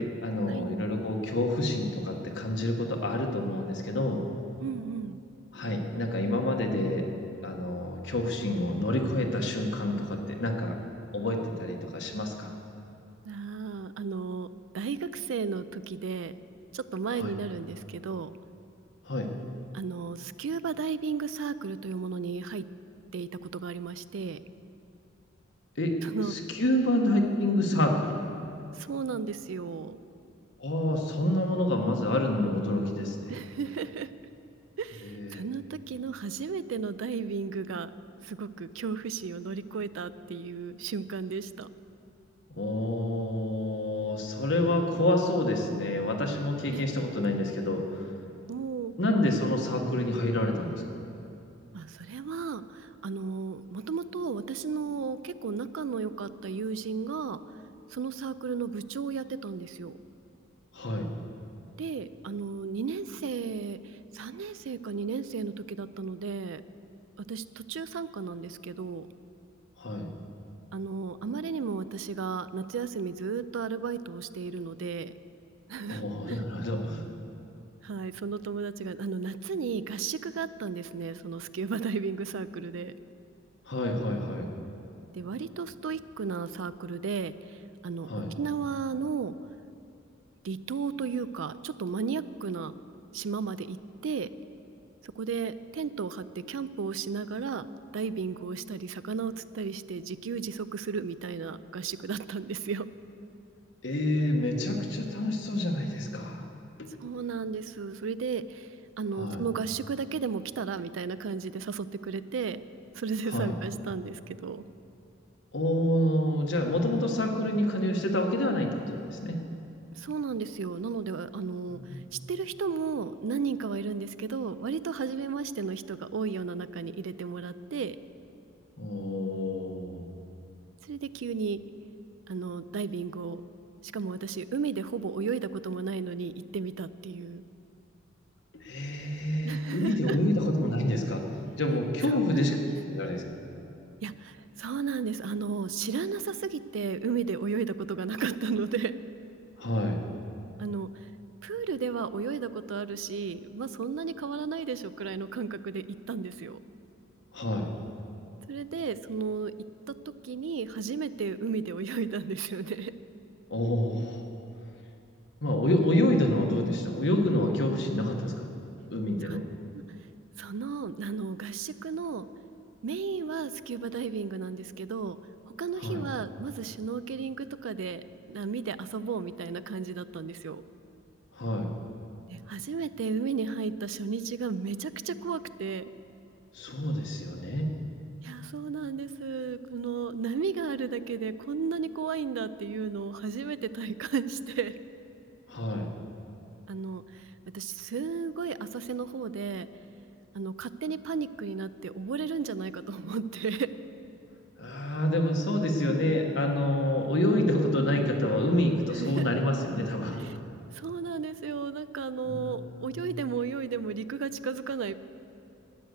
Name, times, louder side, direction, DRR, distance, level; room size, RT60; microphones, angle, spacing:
voice 1, 0.2-4.2 5.5-7.0 7.4-10.7 11.1-12.5 17.1-17.3 19.0-19.3 25.8-26.0 26.3-28.2 30.6-33.3 35.0-35.5 42.6-48.0 49.0-51.0 60.7-61.1 69.8-70.1 75.9-77.0 83.7-84.5 88.1-88.3 103.8-106.4 109.2-109.4 113.3-113.5 115.5-119.4 121.7-122.0 128.8-130.1 138.6-141.2 141.6-142.6 142.9-143.2 149.6-150.0 157.3-157.7 163.5-164.2 165.4-168.4 168.9-169.4 175.8-176.0 181.3-181.7 186.5-187.7 195.5-195.9 204.6-210.2 212.2-213.0, left 1 dB, 65° left, 2 dB, 1.3 m, -28 dB
voice 2, 4.6-5.2 13.2-14.5 14.7-16.3 16.7-18.3 19.7-22.6 23.1-24.4 26.0-26.4 28.7-30.0 33.3-34.1 34.8-37.9 38.2-41.7 46.7-46.8 48.5-48.9 51.7-57.4 57.9-59.9 61.8-66.6 67.3-69.1 70.7-75.1 75.7-76.4 77.8-82.9 85.1-88.1 88.4-89.3 90.4-92.7 93.1-93.8 94.0-94.3 95.0-97.7 97.9-102.9 107.0-108.7 109.0-112.6 112.9-114.6 119.9-122.0 122.3-128.0 130.8-131.6 132.3-133.4 133.9-137.4 139.4-140.2 142.1-142.7 144.0-149.0 150.6-150.9 151.4-156.6 158.5-159.5 160.2-162.9 169.2-169.4 169.7-169.8 170.4-172.2 172.8-175.2 175.6-178.0 178.3-180.6 182.3-185.9 188.2-194.8 196.7-197.3 197.5-199.7 200.3-203.7 209.0-209.3 210.2-210.3 210.7-214.9, right 5 dB, 85° right, 15 dB, 0.4 m, -34 dB
12.0 x 9.3 x 6.4 m, 2.7 s
head